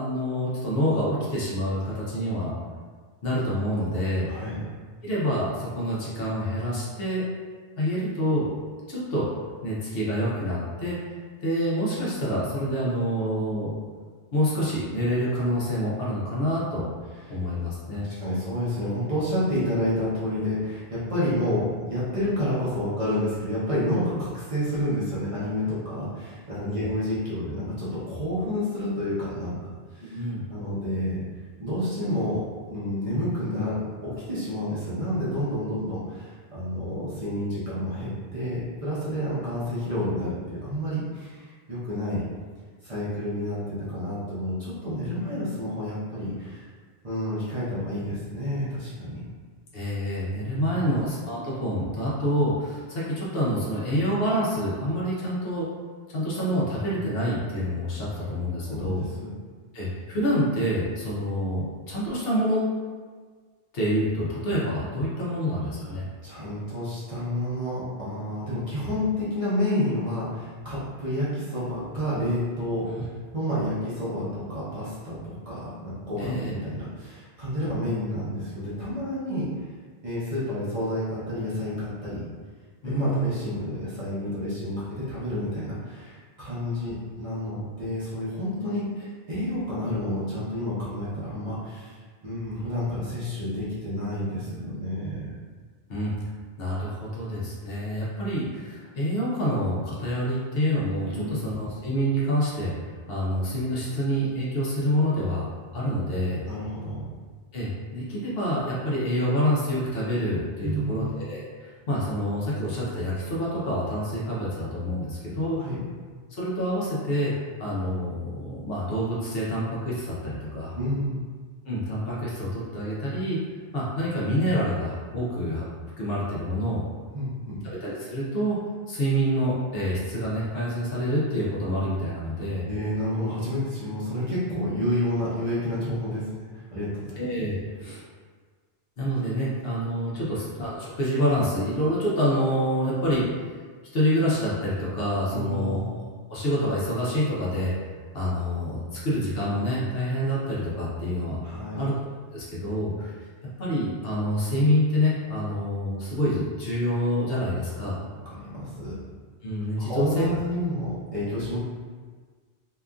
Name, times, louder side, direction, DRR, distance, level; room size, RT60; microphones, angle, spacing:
voice 1, 0.0-2.5 3.2-4.3 5.0-7.2 7.8-8.5 8.9-9.3 9.6-13.7 14.3-16.9 17.3-18.1 26.6-26.9 30.1-30.4 49.7-55.7 56.1-59.0 59.7-62.6 63.7-66.1 76.2-76.5 82.8-83.3 95.9-96.1 96.6-105.5 105.7-106.4 107.5-115.6 116.3-117.3 117.6-120.8 121.7-123.4 123.7-125.6 126.0-126.8 127.6-128.6 128.9-132.7 137.2-138.0 139.0-143.3 143.9-146.0 146.3-147.7 148.1-151.4 151.8-151.9 152.3-153.2 153.6-158.0 159.4-160.3, equal, 65° left, -6 dB, 0.9 m, -27 dB
voice 2, 4.2-4.6 17.3-17.4 18.2-29.6 29.9-30.2 30.5-31.2 31.6-32.4 32.7-42.2 42.8-46.7 47.0-49.2 50.5-50.9 58.7-59.3 66.2-72.9 73.3-79.5 80.0-82.2 82.8-95.3 101.1-101.5 106.4-107.1 110.6-111.1 115.6-115.8 120.7-121.2 127.1-127.6 132.7-137.2 140.2-140.3 145.3-145.8 151.4-151.9 158.2-159.0 159.8-161.6, left 1 dB, 35° right, -11 dB, 0.8 m, -29 dB
2.8 x 2.4 x 2.3 m, 1.5 s
omnidirectional pair, 1.1 m